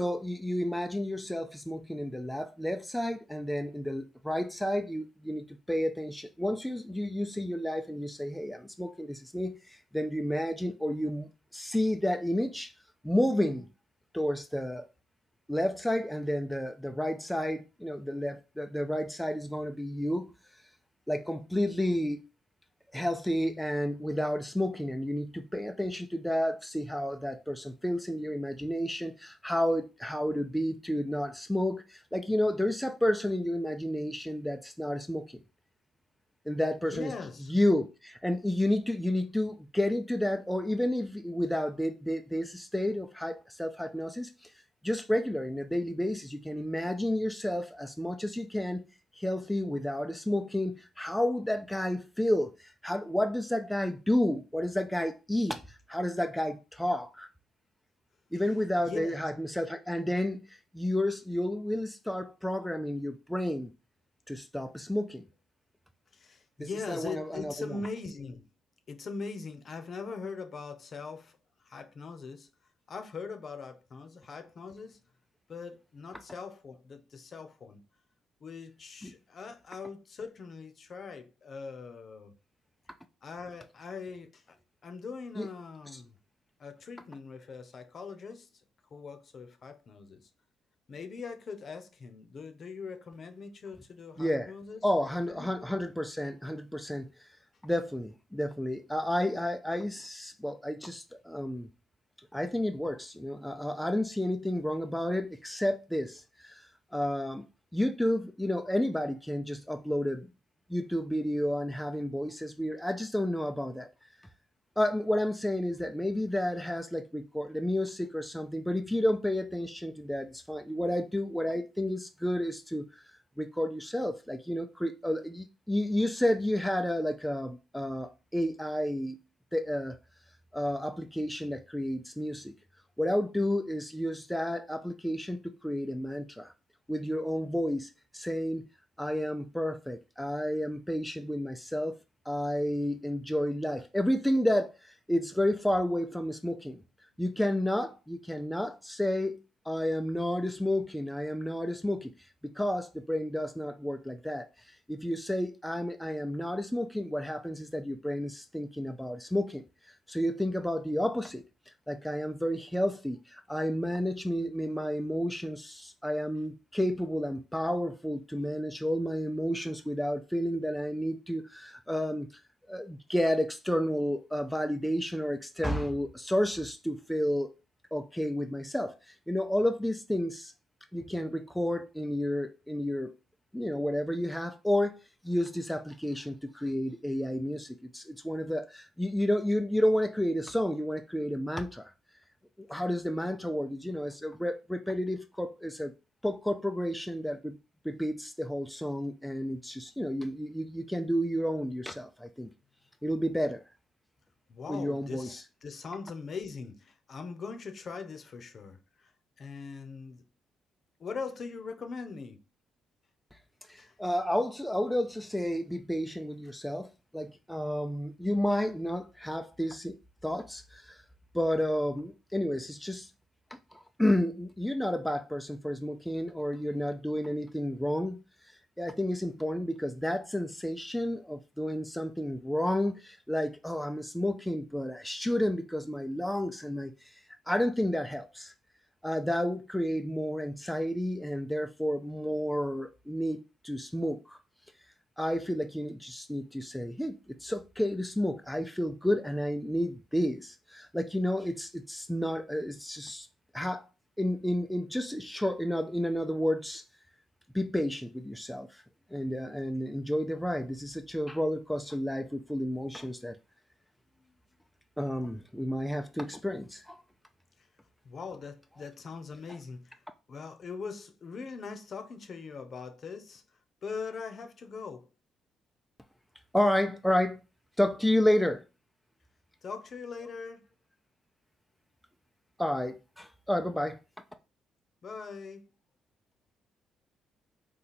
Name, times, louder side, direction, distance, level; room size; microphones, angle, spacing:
voice 1, 0.0-12.7 13.0-13.7 14.1-14.9 15.5-20.3 21.1-22.2 22.9-35.4 36.5-37.1 37.5-44.3 44.8-48.8 49.2-57.3 58.3-63.7 64.3-65.2 66.6-67.8 79.0-79.1 85.4-85.5 94.2-94.5 94.8-97.1 97.6-101.7 102.3-106.7 106.9-107.4 107.7-110.3 110.7-113.9 114.8-123.0 123.4-129.2 129.5-130.0 130.5-132.5 133.0-136.5 136.9-138.6 139.0-142.0 142.3-146.8 147.2-149.4 149.7-152.1 152.4-154.5 154.9-159.6 160.1-161.4 161.9-172.3 172.7-177.5 177.9-180.5 180.9-183.1 183.5-185.0 185.2-191.9 192.6-195.9 196.2-197.6 197.8-202.5 203.0-203.6 204.7-205.4 213.7-220.0 220.2-221.0 221.3-223.1 223.7-228.2 228.8-237.1 237.5-238.5 239.0-244.4 245.2-253.3 253.5-253.9 254.2-256.8 257.5-258.8 259.1-263.4 265.0-267.0 276.5-277.4 277.8-278.6 282.6-284.0, left 1 dB, 5° left, 0.4 m, -31 dB
voice 2, 36.8-37.5 58.8-59.2 66.1-68.5 68.9-72.5 72.9-75.0 75.5-77.8 78.4-82.3 83.2-84.6 84.8-86.2 86.6-88.5 88.9-90.3 90.9-94.8 95.3-95.5 204.5-209.1 209.4-210.2 211.0-212.4 213.8-213.9 268.0-270.0 270.3-273.4 273.8-275.1 279.6-280.6 285.0-285.7, left 5 dB, 50° left, 0.8 m, -41 dB
3.9 x 2.7 x 4.2 m
cardioid pair, 90°, 0 cm